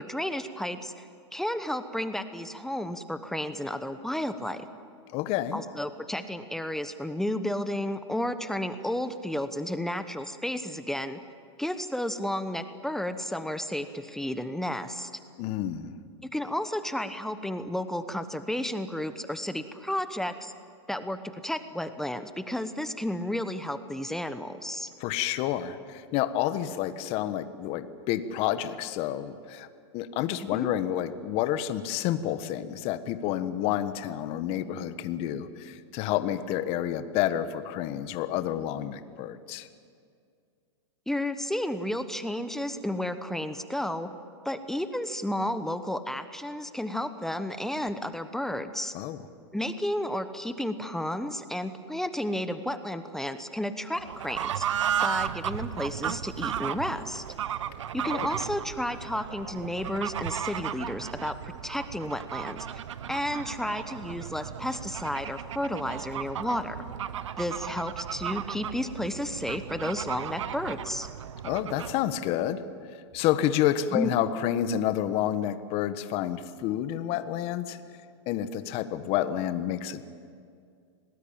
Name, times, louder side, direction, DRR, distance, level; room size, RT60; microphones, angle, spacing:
voice 1, 0.0-4.7 5.5-11.2 11.6-15.1 16.2-20.5 20.9-24.9 30.4-30.7 41.1-44.1 44.4-48.9 49.5-54.7 55.0-57.2 57.9-62.8 63.1-66.8 67.4-71.1 73.9-74.2, left 1 dB, 5° left, 9 dB, 1.0 m, -32 dB
voice 2, 5.1-5.6 15.4-16.0 25.0-29.7 29.9-39.7 48.9-49.2 58.0-58.3 71.4-72.6 72.9-77.8 78.2-80.1, left 11 dB, 40° left, 11 dB, 1.4 m, -29 dB
Fowl / Bird, 54.0-72.1, right 9 dB, 85° right, 1.0 m, -35 dB
27.0 x 19.0 x 8.8 m, 2.3 s
hypercardioid pair, 135°, 15 cm